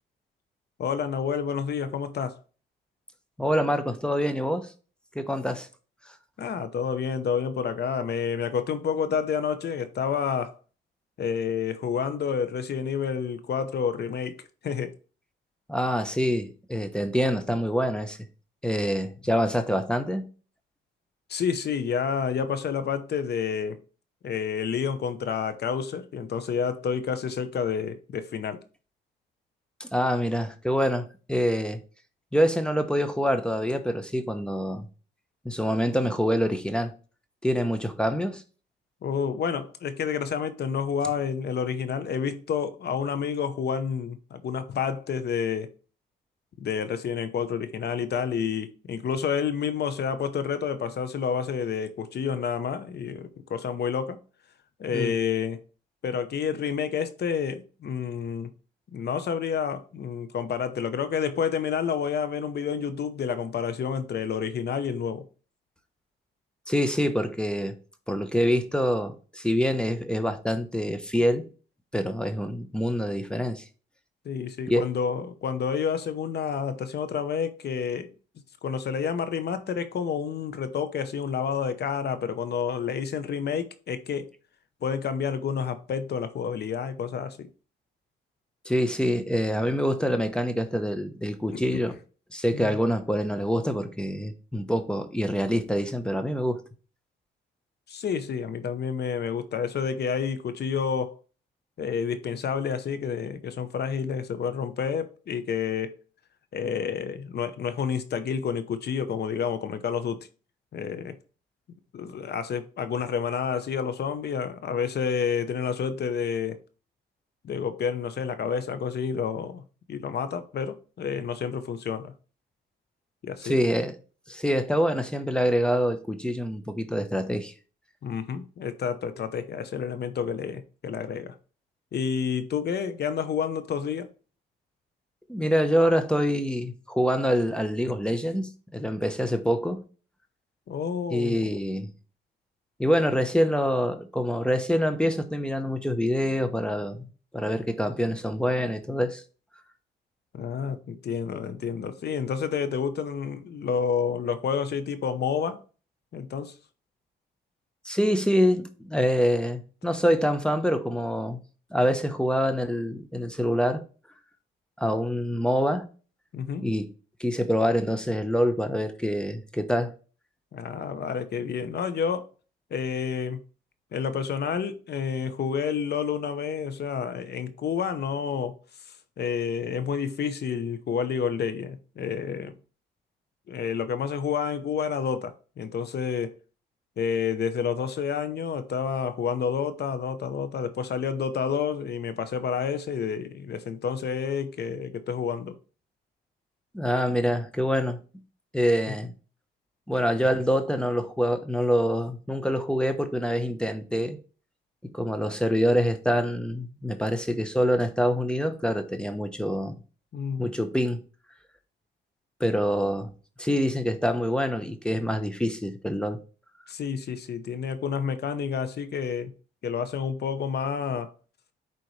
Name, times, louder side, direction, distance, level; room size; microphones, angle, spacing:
voice 1, 0.8-2.4 6.4-10.6 11.2-14.9 21.3-23.8 24.2-28.6 39.0-45.7 46.6-54.2 54.8-55.6 56.0-58.5 58.9-65.3 74.2-78.1 78.6-84.3 84.8-87.5 91.7-91.8 92.5-92.8 97.9-101.2 101.8-106.0 106.5-110.3 110.7-111.2 111.9-116.6 117.4-119.6 119.9-122.1 123.2-123.6 128.0-131.3 131.9-134.1 140.7-141.4 150.3-155.6 156.1-156.6 166.3-166.7 170.5-172.3 172.7-173.4 173.9-178.6 179.2-182.5 183.5-186.3 187.0-195.6 210.1-210.5 216.7-219.3 219.6-221.1, left 7 dB, 55° left, 1.0 m, -29 dB
voice 2, 3.4-4.7 5.1-5.7 15.7-18.2 18.6-20.3 29.8-31.8 32.3-34.9 35.4-36.9 37.4-38.4 54.9-55.1 66.7-67.8 68.1-71.5 71.9-73.6 74.7-74.8 88.6-91.9 92.3-96.6 123.4-123.9 124.3-127.5 135.3-139.8 141.1-141.9 142.8-147.0 147.3-149.2 157.8-161.4 161.7-163.8 164.8-165.9 166.6-166.9 167.2-169.9 196.7-198.0 198.5-199.1 199.9-204.2 204.9-209.7 210.4-211.0 212.4-213.1 213.4-216.2, equal, 5° left, 1.0 m, -25 dB
10.5 x 4.3 x 3.3 m
cardioid pair, 90°, 20 cm